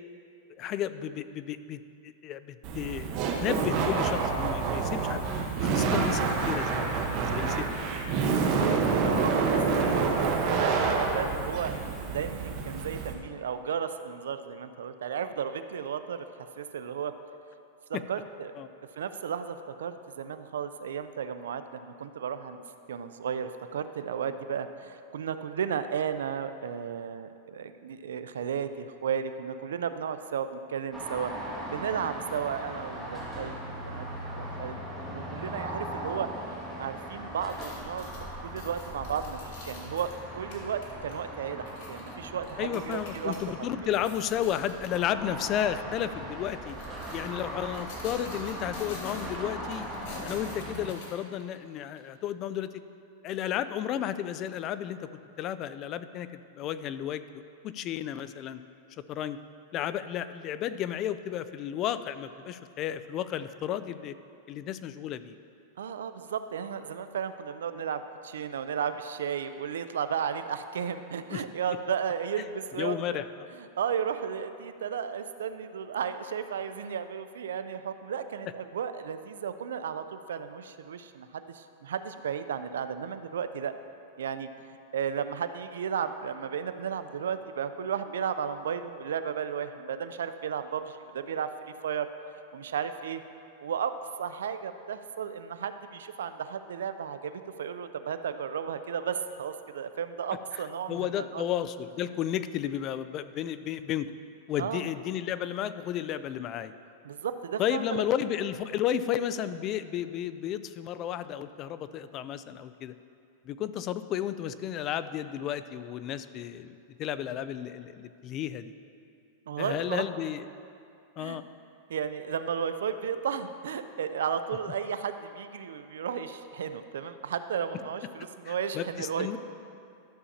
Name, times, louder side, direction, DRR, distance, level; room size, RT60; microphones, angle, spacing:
voice 1, 0.6-5.2 5.6-7.9 17.9-18.0 18.6-18.7 42.6-46.8 47.1-49.9 50.2-52.7 53.2-55.1 55.4-56.3 56.6-58.6 59.1-59.4 59.7-64.1 64.5-65.4 71.3-71.4 72.8-73.5 100.9-104.1 104.5-106.7 107.6-112.9 113.5-118.7 119.6-120.5 121.2-121.4 128.5-129.4, left 10 dB, 35° left, 13 dB, 0.3 m, -33 dB
Laughter, 2.6-13.1, right 4 dB, 45° right, 1.0 m, -27 dB
voice 2, 8.6-10.1 10.5-16.3 16.6-17.1 17.9-18.5 19.0-22.6 22.9-31.3 31.7-34.1 34.4-34.8 35.0-36.3 36.8-44.0 65.8-73.2 73.8-83.7 84.2-84.5 84.9-92.1 92.5-93.2 93.6-101.4 104.6-104.9 107.0-108.0 119.5-120.2 121.2-121.4 121.9-129.4, right 7 dB, 90° right, 11 dB, 0.4 m, -34 dB
sound 1, 30.9-50.9, right 1 dB, 10° right, 1.9 m, -39 dB
sound 2, 37.4-43.4 43.8-45.0 45.4-45.6 46.4-51.6 52.0-52.1, left 3 dB, 60° left, 1.9 m, -47 dB
12.5 x 7.1 x 2.8 m, 2.5 s
supercardioid pair, 140°, 0 cm